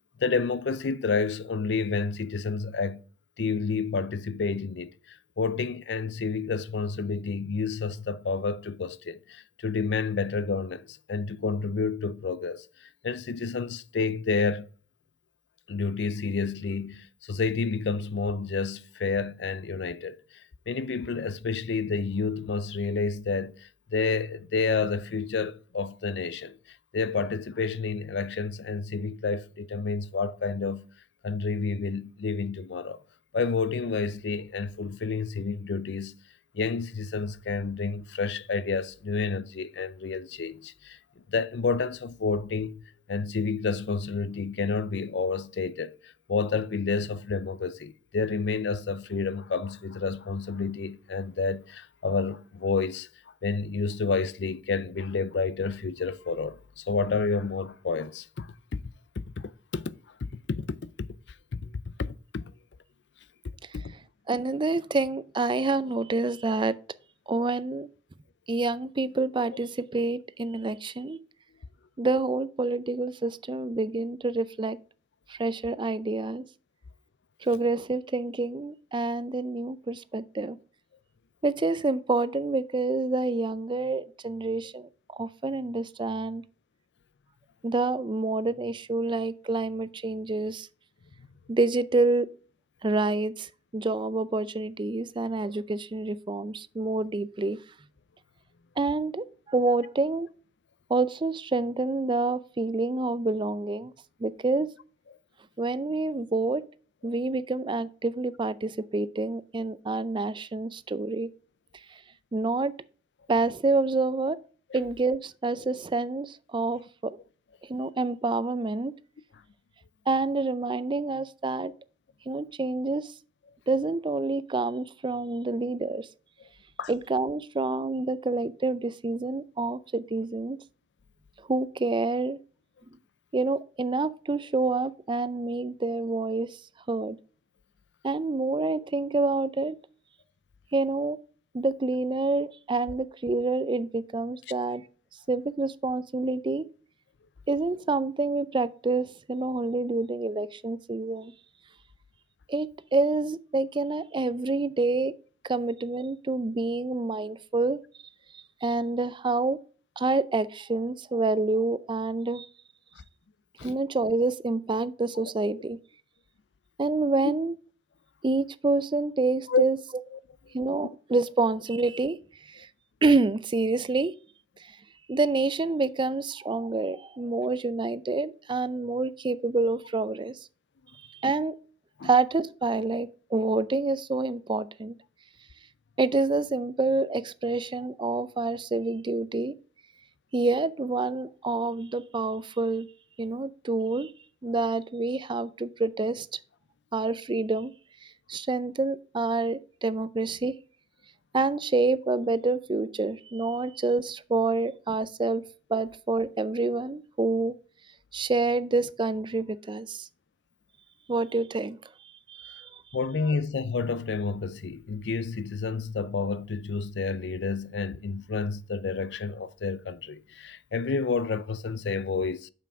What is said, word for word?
The democracy thrives only when citizens actively participate in it. Voting and civic responsibility gives us the power to question, to demand better governance, and to contribute to progress. When citizens take their duties seriously, society becomes more just, fair, and united. Many people, especially the youth, must realize that they, they are the future of the nation. Their participation in elections and civic life determines what kind of country we will live in tomorrow. By voting wisely and fulfilling civic duties, young citizens can bring fresh ideas, new energy, and real change. The importance of voting and civic responsibility cannot be overstated. Both are pillars of democracy. They remind us that freedom comes with responsibility and that our voice, when used wisely, can build a brighter future for all. So, what are your more points? Another thing I have noticed that when young people participate in election, the whole political system begin to reflect fresher ideas, progressive thinking, and a new perspective, which is important because the younger generation often understand the modern issue like climate changes, digital rights, job opportunities, and education reforms more deeply. And voting also strengthen the feeling of belongings because when we vote, we become actively participating in our nation's story, not passive observer. It gives us a sense of you know empowerment and reminding us that you know changes doesn't only come from the leaders, it comes from the collective decision of citizens who care you know enough to show up and make their voice heard. And more I think about it, you know the cleaner and the clearer it becomes that civic responsibility isn't something we practice you know only during election season. It is like an everyday commitment to being mindful and how our actions, value, and you know, choices impact the society. And when each person takes this, you know, responsibility seriously, the nation becomes stronger, more united, and more capable of progress. And that is why, like, voting is so important. It is a simple expression of our civic duty, yet one of the powerful, you know, tool that we have to protest our freedom, strengthen our democracy, and shape a better future, not just for ourselves, but for everyone who shared this country with us. What do you think? Voting is the heart of democracy. It gives citizens the power to choose their leaders and influence the direction of their country. Every vote represents a voice,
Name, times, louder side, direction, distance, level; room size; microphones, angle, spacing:
voice 1, 0.2-3.0 3.4-14.7 15.7-20.2 20.7-26.6 26.9-30.9 31.2-33.0 33.3-36.2 36.5-41.0 41.3-42.8 43.1-53.1 53.4-58.8 59.2-59.9 60.2-61.1 61.5-61.6 62.0-62.4 63.7-63.9 91.2-91.3 121.6-121.7 126.8-126.9 163.6-163.7 165.2-165.3 169.5-169.7 170.1-170.2 182.0-182.1 212.9-222.5, left 4 dB, 75° left, 0.5 m, -30 dB
voice 2, 64.3-66.7 67.3-67.9 68.5-71.2 72.0-74.8 75.3-76.4 77.4-80.6 81.4-86.4 87.6-90.7 91.5-92.3 92.8-97.6 98.8-100.3 100.9-103.9 104.2-104.7 105.6-106.6 107.0-111.3 112.3-112.7 113.3-114.4 114.7-117.2 117.7-118.9 120.1-121.7 122.3-123.1 123.7-126.1 126.9-130.6 131.5-132.4 133.3-136.5 136.9-137.2 138.0-139.8 140.7-141.2 141.5-144.8 145.3-146.7 147.5-151.3 152.5-155.1 155.5-157.8 158.3-159.6 160.0-162.5 163.6-165.8 166.8-167.5 168.2-169.8 170.5-172.2 172.5-172.7 173.0-174.1 174.6-174.8 175.1-180.4 181.1-181.5 182.0-185.0 186.0-189.5 190.3-192.9 193.2-194.1 194.4-196.3 196.9-197.7 198.3-200.5 201.3-205.4 205.7-207.5 208.1-210.1 211.1-211.8 212.3-212.8, right 3 dB, 25° right, 0.4 m, -27 dB
7.1 x 5.8 x 4.7 m
head